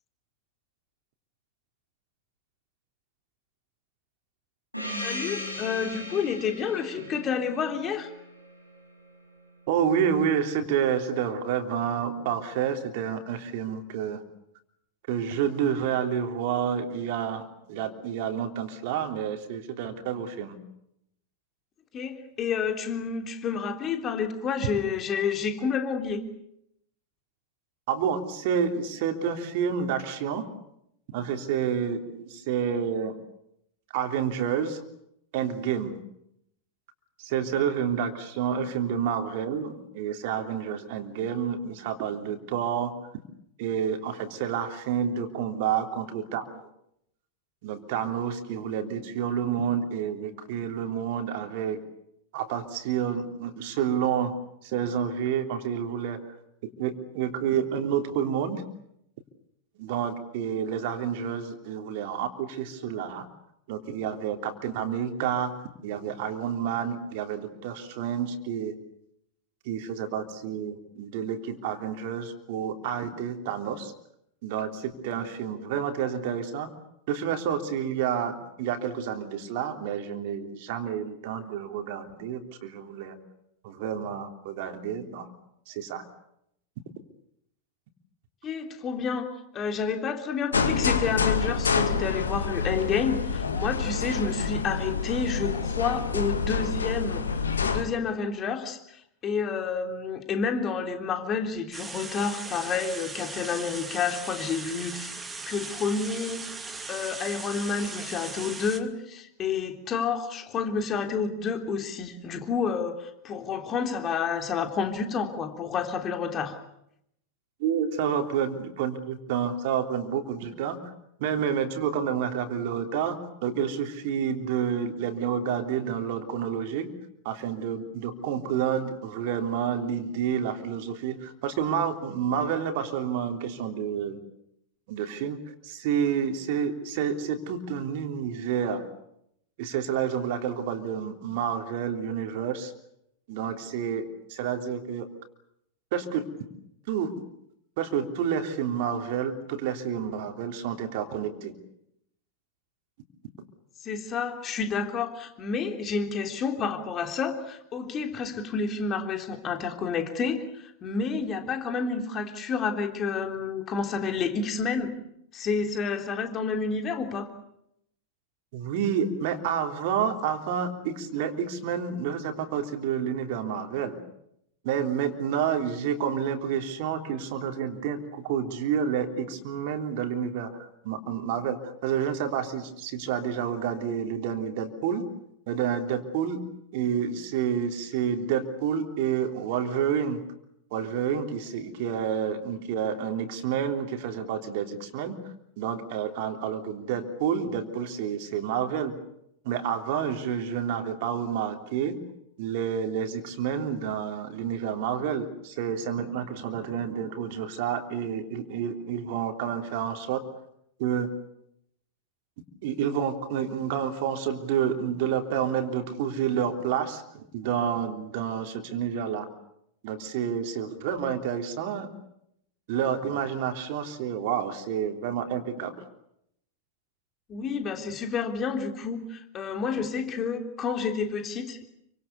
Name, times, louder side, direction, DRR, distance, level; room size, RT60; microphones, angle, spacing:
Gong, 4.7-9.1, left 1 dB, 90° left, 6.2 m, -38 dB
voice 1, 5.0-8.1 21.9-26.3 88.4-97.2 97.6-99.0 99.2-105.2 105.5-106.5 106.9-116.6 153.8-165.0 165.3-167.3 227.3-231.6, left 5 dB, 30° left, 5 dB, 3.5 m, -29 dB
voice 2, 9.7-14.2 15.1-20.6 27.9-30.5 31.1-33.1 33.9-34.8 35.3-36.0 37.2-42.9 43.6-46.6 47.6-51.8 52.3-54.3 54.6-56.2 56.8-58.6 59.8-63.3 63.7-65.5 65.8-68.7 69.6-73.9 74.4-76.7 77.1-83.1 83.6-85.3 85.7-86.0 117.6-120.8 121.2-126.9 127.2-134.2 134.9-135.4 135.6-138.8 139.6-142.7 143.3-145.1 145.9-146.3 146.9-147.1 147.8-151.5 168.5-174.0 174.6-180.5 180.8-185.1 185.5-186.4 186.7-190.2 190.7-198.9 199.4-202.0 202.4-210.2 210.8-211.1 212.6-219.3 219.8-221.9 222.7-225.7, right 8 dB, 50° right, 5 dB, 3.4 m, -29 dB
sound 1, 90.5-97.8, left 5 dB, 70° left, 2.0 m, -27 dB
sound 2, 101.7-108.8, right 3 dB, 10° right, 2.5 m, -38 dB
28.0 x 25.0 x 6.9 m, 0.76 s
figure-of-eight pair, 90°, 0 cm